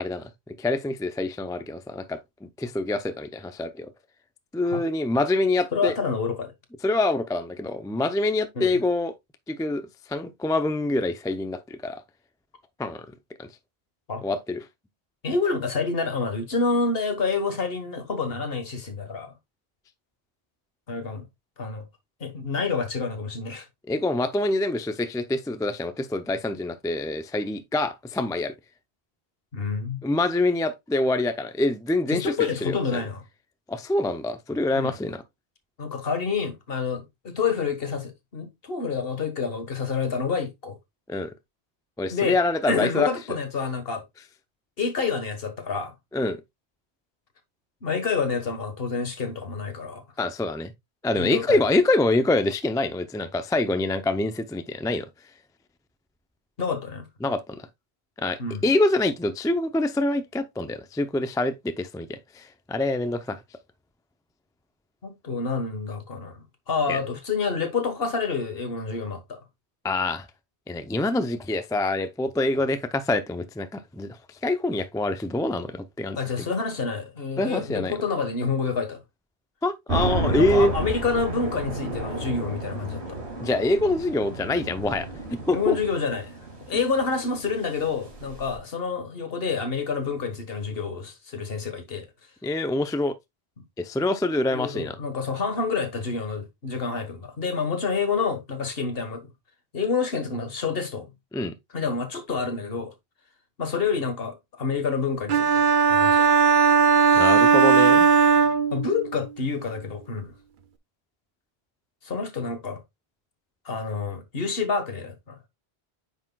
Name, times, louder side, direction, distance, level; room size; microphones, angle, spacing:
voice 1, 0.0-3.9 4.5-6.0 6.8-9.1 9.5-12.0 12.8-13.1 13.4-13.5 14.2-14.6 23.9-28.5 30.0-32.3 32.6-33.0 33.7-35.2 41.1-41.3 42.0-43.1 46.1-46.4 50.2-50.7 51.0-55.1 57.2-57.7 58.2-63.4 66.9-67.0 69.8-70.3 70.7-74.1 74.4-76.2 77.4-77.9 79.6-80.7 83.4-85.1 85.5-85.8 92.4-93.1 93.8-95.0 101.3-101.5 107.1-108.1, left 2 dB, 5° left, 0.3 m, -25 dB
voice 2, 5.7-6.5 8.6-8.7 14.1-14.2 15.2-19.3 20.9-21.2 21.6-21.9 22.2-23.7 29.5-30.0 32.1-33.2 34.7-34.9 35.8-40.8 42.1-42.4 42.6-44.0 44.8-45.9 47.8-50.0 51.2-51.6 56.6-57.1 58.4-58.6 65.0-69.4 76.2-79.0 80.3-83.2 85.5-86.3 86.7-92.1 94.5-99.3 99.7-101.1 101.7-102.9 103.6-105.6 105.9-106.2 108.7-110.3 112.0-112.8 113.6-115.4, left 5 dB, 65° left, 1.6 m, -28 dB
sound 1, 79.9-88.6, right 2 dB, 85° right, 2.7 m, -32 dB
sound 2, 105.3-109.2, right 6 dB, 55° right, 0.7 m, -18 dB
9.1 x 6.1 x 2.3 m
omnidirectional pair, 1.1 m